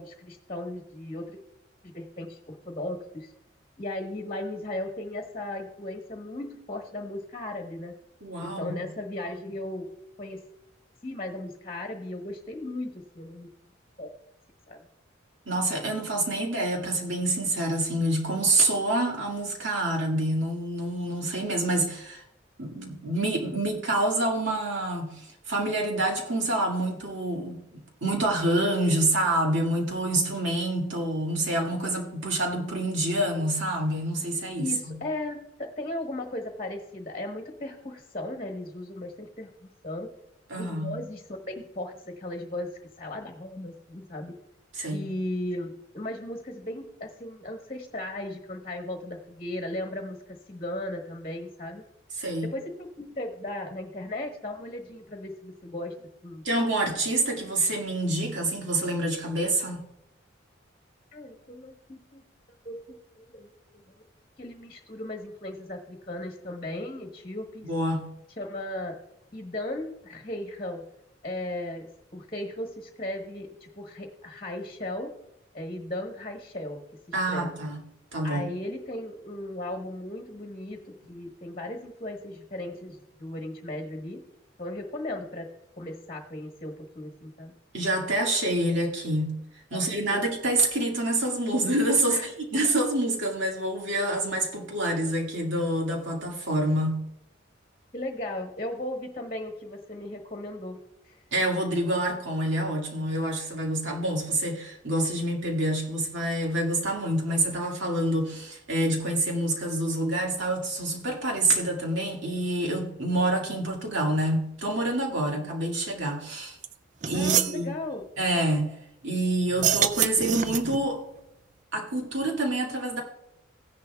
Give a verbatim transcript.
os cristãos de outras vertentes ortodoxos. E aí, lá em Israel, tem essa influência muito forte da música árabe, né? Uau. Então, nessa viagem, eu conheci mais a música árabe e eu gostei muito, assim, muito forte, assim, sabe? Nossa, eu não faço nem ideia, pra ser bem sincera, assim, de como soa a música árabe. Não, não, não sei mesmo, mas me, me causa uma familiaridade com, sei lá, muito, muito arranjo, sabe? Muito instrumento, não sei, alguma coisa puxado pro indiano, sabe? Não sei se é isso. Isso, é, tem alguma coisa parecida. É muito percussão, né? Eles usam bastante percussão. As Aham, vozes são bem fortes, aquelas vozes que saem lá da bomba, assim, sabe? sei. E umas músicas bem, assim, ancestrais de cantar em volta da fogueira. Lembra a música cigana também, sabe? Sei. Depois você procura na, na internet, dá uma olhadinha pra ver se você gosta, assim. Tem algum artista que você me indica, assim, que você lembra de cabeça? Ah, tem um artista que eu procuro, que ele mistura umas influências africanas também, etíopes, Boa. chama Idan Reichel. É, o Reichel se escreve tipo Re- Raichel, é Idan Raichel que se Ah, escreve. tá. Tá bom. Aí ele tem um álbum muito bonito que tem várias influências diferentes do Oriente Médio ali. Então eu recomendo pra começar a conhecer um pouquinho assim, sabe? Já até achei ele aqui. Não sei nada que tá escrito nessas músicas, nessas, nessas músicas, mas vou ouvir as mais populares aqui do, da plataforma. Que legal. Eu vou ouvir também o que você me recomendou. É, o Rodrigo Alarcon, ele é ótimo. Eu acho que você vai gostar. Bom, se você gosta de M P B, acho que você vai, vai gostar muito. Mas você tava falando, é, de conhecer músicas dos lugares, tá? Eu sou super parecida também e eu moro aqui em Portugal, né? Tô morando agora, acabei de chegar. Ah, que E legal. é, e eu tô conhecendo muito a cultura também através da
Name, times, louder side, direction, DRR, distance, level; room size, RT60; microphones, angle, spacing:
voice 1, 0.0-1.4 1.8-3.3 3.8-7.9 8.4-9.9 10.2-10.4 11.0-13.5 14.0-14.1 14.7-14.8 34.6-40.1 40.6-44.3 44.9-51.8 52.4-55.9 56.2-56.4 61.1-62.2 62.5-63.5 64.4-67.7 68.4-69.0 69.3-70.8 71.2-75.1 75.5-76.8 77.3-77.6 78.2-84.2 84.6-85.5 85.8-87.5 89.7-90.3 92.1-92.3 97.9-101.2 115.3-115.4 117.1-118.1, left 1 dB, 30° left, 2 dB, 1.1 m, -36 dB
voice 2, 8.2-8.7 15.5-22.2 22.6-35.0 40.5-41.0 44.7-45.1 52.2-52.5 56.4-59.8 67.7-68.1 77.1-77.8 78.1-78.5 87.7-97.1 101.3-116.6 117.1-117.8 118.2-121.0 121.7-123.0, right 1 dB, 70° right, 0 dB, 2.0 m, -27 dB
sound 1, 116.6-116.7 117.0-117.6 119.5-120.8, right 9 dB, 40° right, 0.3 m, -25 dB
15.5 x 10.5 x 2.3 m, 0.82 s
head